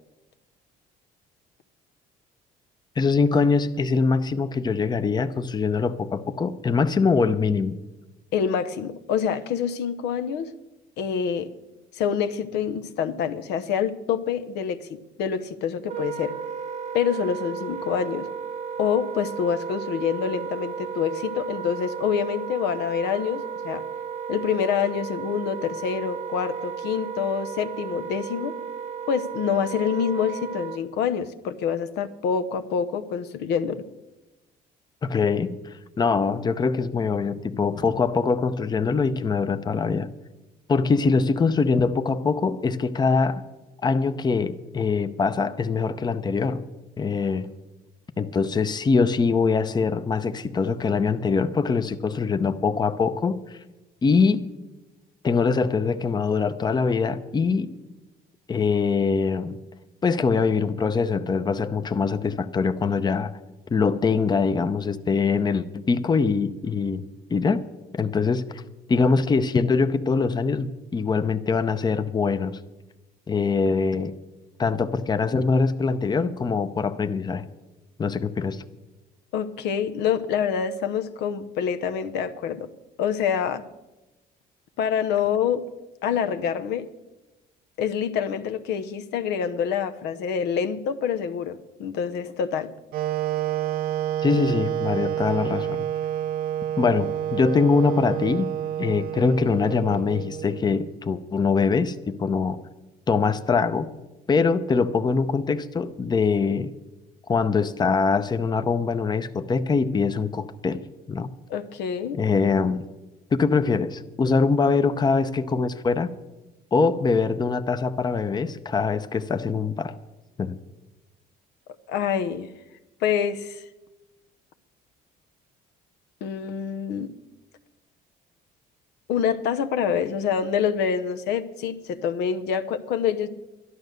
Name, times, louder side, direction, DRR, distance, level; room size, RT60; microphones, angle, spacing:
voice 1, 3.0-7.8 35.0-40.1 40.7-43.4 43.8-46.7 47.0-47.5 48.2-53.4 54.0-54.5 55.2-57.7 58.5-59.6 60.0-63.3 63.7-67.0 67.3-67.6 67.9-68.6 68.9-72.6 73.3-74.1 74.6-77.5 78.0-78.6 94.2-95.8 96.8-98.5 98.8-102.6 103.1-103.9 104.3-106.7 107.3-110.8 111.1-111.3 112.1-112.8 113.3-116.1 116.7-119.9 120.4-120.6, left 4 dB, 25° left, 11 dB, 0.7 m, -23 dB
voice 2, 8.3-10.5 11.0-11.5 11.9-14.9 15.2-16.4 16.9-18.3 18.8-23.8 24.3-28.5 29.1-33.8 79.3-82.7 83.0-83.6 84.8-85.6 86.0-86.9 87.8-92.7 111.5-112.2 121.9-122.5 123.0-123.6 126.2-127.1 129.1-133.3, left 7 dB, 85° left, 10 dB, 0.9 m, -26 dB
Wind instrument woodwind instrument, 15.8-30.8, right 6 dB, 45° right, 0.9 m, -34 dB
Wind instrument woodwind instrument 2, 92.9-100.9, right 11 dB, 60° right, 0.4 m, -29 dB
12.0 x 11.5 x 6.6 m, 1.0 s
cardioid pair, 110°, 17 cm